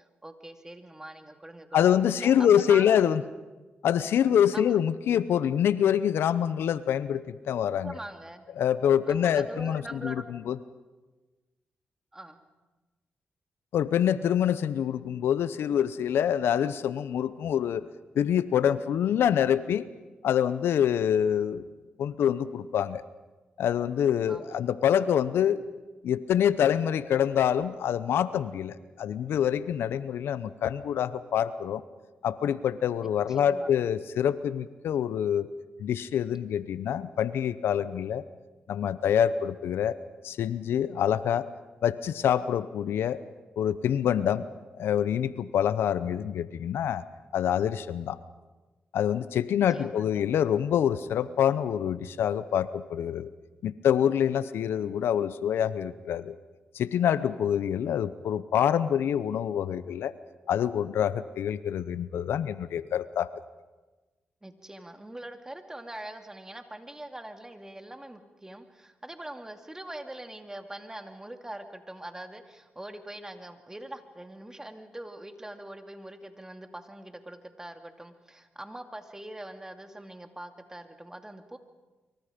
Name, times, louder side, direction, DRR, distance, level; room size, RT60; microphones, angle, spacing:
voice 1, 0.0-3.0 4.5-4.8 7.8-8.4 9.1-10.3 12.1-12.4 24.3-24.6 33.0-33.1 33.4-33.9 49.7-50.3 64.4-81.6, right 1 dB, 15° right, 6 dB, 2.4 m, -43 dB
voice 2, 1.7-3.2 3.8-7.9 8.6-10.6 13.7-17.8 18.2-19.8 20.2-21.7 22.0-23.0 23.6-25.6 26.0-31.8 32.2-35.5 35.8-38.2 38.7-40.0 40.2-41.5 41.8-43.2 43.6-44.4 44.8-47.0 47.3-48.2 48.9-53.3 53.6-56.4 56.7-60.1 60.5-63.3, left 9 dB, 85° left, 15 dB, 0.7 m, -26 dB
25.0 x 24.0 x 5.2 m, 1.2 s
cardioid pair, 65°, 4 cm